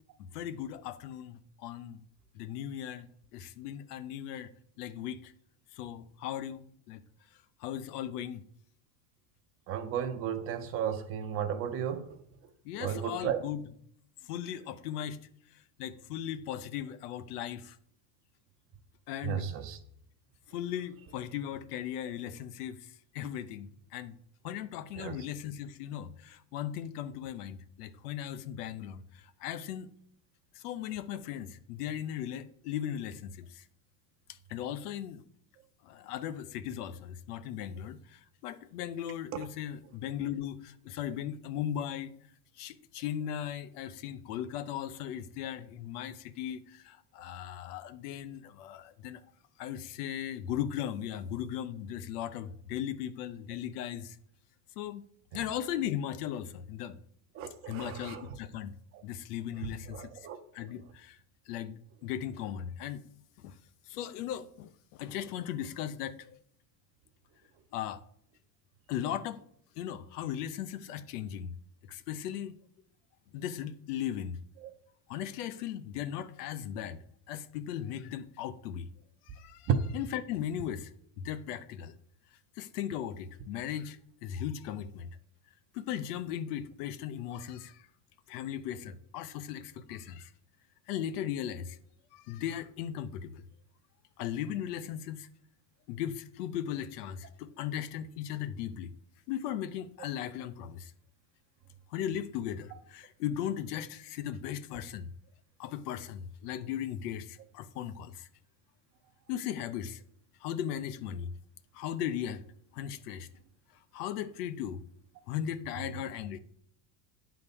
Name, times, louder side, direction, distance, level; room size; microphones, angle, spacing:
voice 1, 0.2-2.0 2.3-4.5 4.8-5.3 5.7-7.0 7.6-8.4 12.6-13.6 14.2-15.2 15.8-17.8 19.1-19.5 20.5-24.2 24.4-29.9 30.5-33.6 34.5-35.2 35.8-42.1 42.6-49.2 49.6-54.2 54.8-55.0 55.3-57.0 57.7-58.7 59.0-60.1 60.5-61.2 61.5-63.0 63.4-63.5 63.9-66.4 67.7-68.0 68.9-69.5 69.8-71.5 71.9-72.6 73.3-74.4 75.1-78.9 79.3-80.9 81.2-82.0 82.6-85.1 85.7-87.9 88.3-90.3 90.9-91.8 92.1-93.4 94.2-95.3 95.9-98.9 99.3-100.9 101.9-105.1 105.6-108.3 109.3-110.0 110.4-111.3 111.7-112.4 112.7-113.3 113.9-114.8 115.3-116.4, left 10 dB, 90° left, 0.8 m, -37 dB
voice 2, 9.7-12.2 12.8-13.4 19.2-19.8 24.9-25.2 39.3-39.5 55.3-55.4 57.3-58.4 58.9-59.0 59.9-60.4 74.6-74.7 79.7-79.8, right 8 dB, 30° right, 0.6 m, -33 dB
9.6 x 4.0 x 6.9 m
cardioid pair, 170°, 45 cm